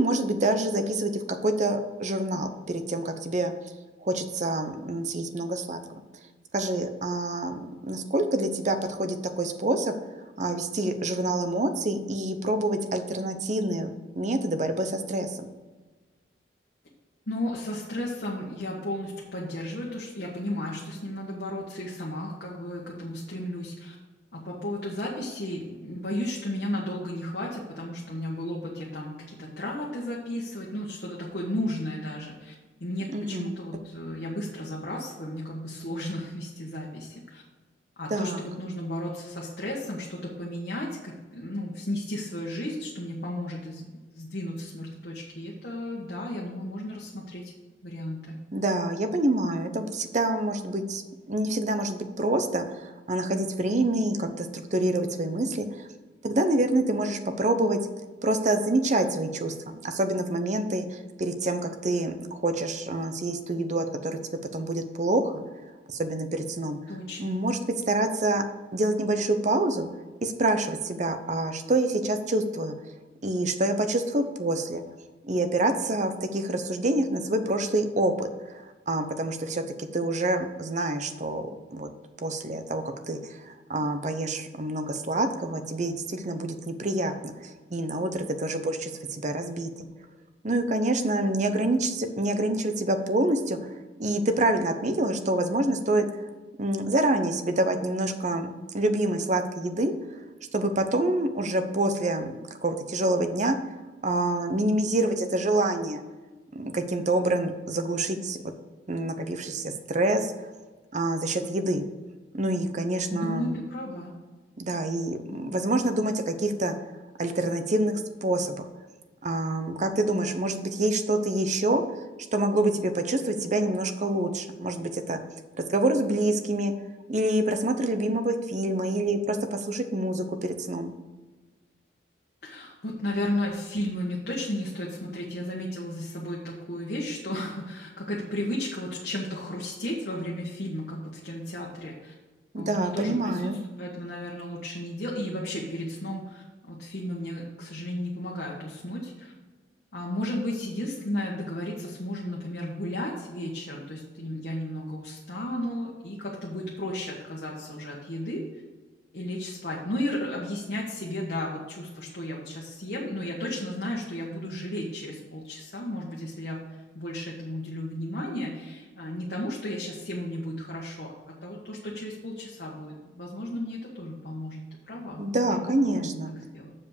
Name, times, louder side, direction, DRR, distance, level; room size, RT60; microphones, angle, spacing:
voice 1, 0.0-3.5 4.0-6.0 6.5-9.9 10.4-15.5 33.1-33.6 38.1-38.4 48.5-51.0 51.3-55.9 56.2-57.8 58.2-64.2 64.5-65.4 65.9-66.8 67.2-67.6 67.9-68.4 68.7-69.9 70.2-72.7 73.2-74.8 75.2-78.3 78.5-81.9 82.2-89.9 90.4-96.1 96.6-99.9 100.5-102.3 102.6-103.6 104.0-106.0 106.5-108.4 108.9-110.5 110.9-111.8 112.3-113.6 114.6-116.7 117.2-118.7 119.2-121.8 122.3-125.2 125.5-126.7 127.1-130.9 142.5-143.6 175.2-176.3, right 1 dB, 40° right, 8 dB, 0.8 m, -27 dB
voice 2, 17.3-23.9 24.3-32.5 32.8-37.4 38.0-43.8 44.1-47.5 47.8-48.4 66.9-67.4 113.1-114.1 115.3-115.5 132.4-142.1 142.5-143.5 143.8-149.3 149.9-158.4 159.1-166.6 166.9-176.7, left 1 dB, 60° left, -4 dB, 1.3 m, -34 dB
7.3 x 5.1 x 6.6 m, 1.3 s
head